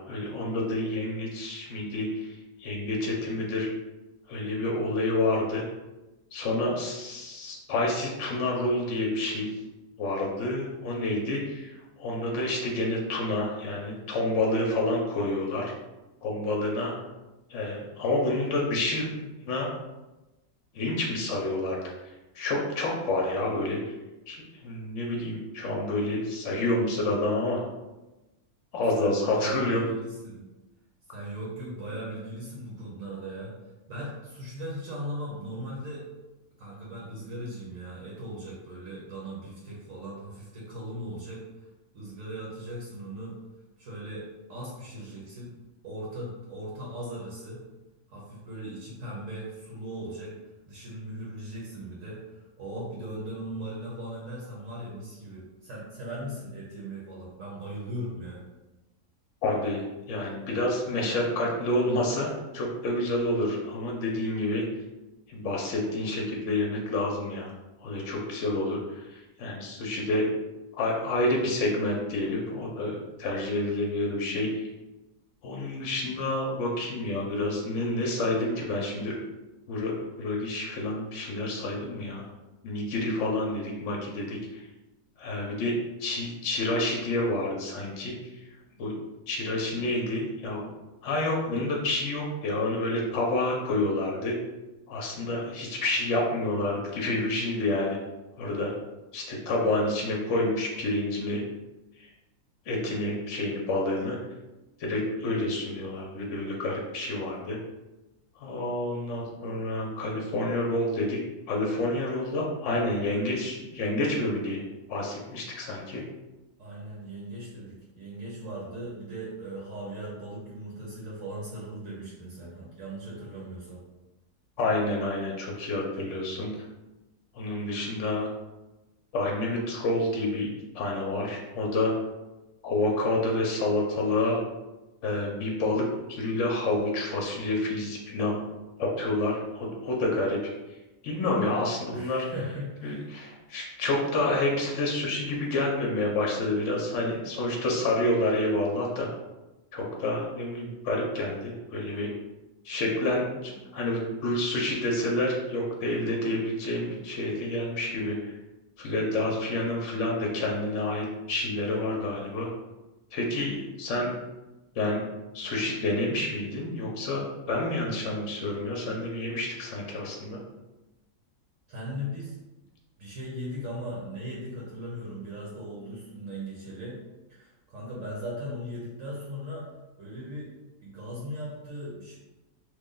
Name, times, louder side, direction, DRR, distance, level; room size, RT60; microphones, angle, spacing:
voice 1, 0.0-3.7 4.3-5.6 6.3-9.5 10.0-15.7 16.2-16.9 17.5-19.7 20.7-21.9 22.3-23.9 24.3-27.6 28.7-29.8 59.4-59.8 60.1-64.6 65.3-67.5 67.8-70.2 70.8-74.7 75.4-79.1 79.7-82.3 82.6-84.6 85.2-85.7 86.0-88.2 88.8-88.9 89.3-90.7 91.0-94.3 94.9-98.0 98.4-98.7 99.1-101.4 102.0-102.1 102.7-104.2 104.8-107.6 108.4-111.2 111.5-114.6 114.9-116.0 124.6-126.6 127.3-128.3 129.1-130.5 130.7-131.9 132.6-134.4 135.0-138.4 138.8-140.4 141.0-142.3 142.8-149.1 149.7-152.1 152.6-158.3 158.8-162.5 163.1-164.2 164.8-165.0 165.3-170.4, left 2 dB, 65° left, -1 dB, 0.8 m, -29 dB
voice 2, 28.9-30.5 31.1-33.5 33.9-36.1 36.6-41.7 41.9-43.4 43.8-45.5 45.8-47.6 48.1-50.4 50.7-58.4 116.6-123.8 141.9-143.0 171.7-172.4 173.0-177.0 177.3-179.7 180.0-180.5 180.8-182.2, equal, 65° right, -4 dB, 1.1 m, -38 dB
3.1 x 2.2 x 3.7 m, 1.1 s
omnidirectional pair, 1.6 m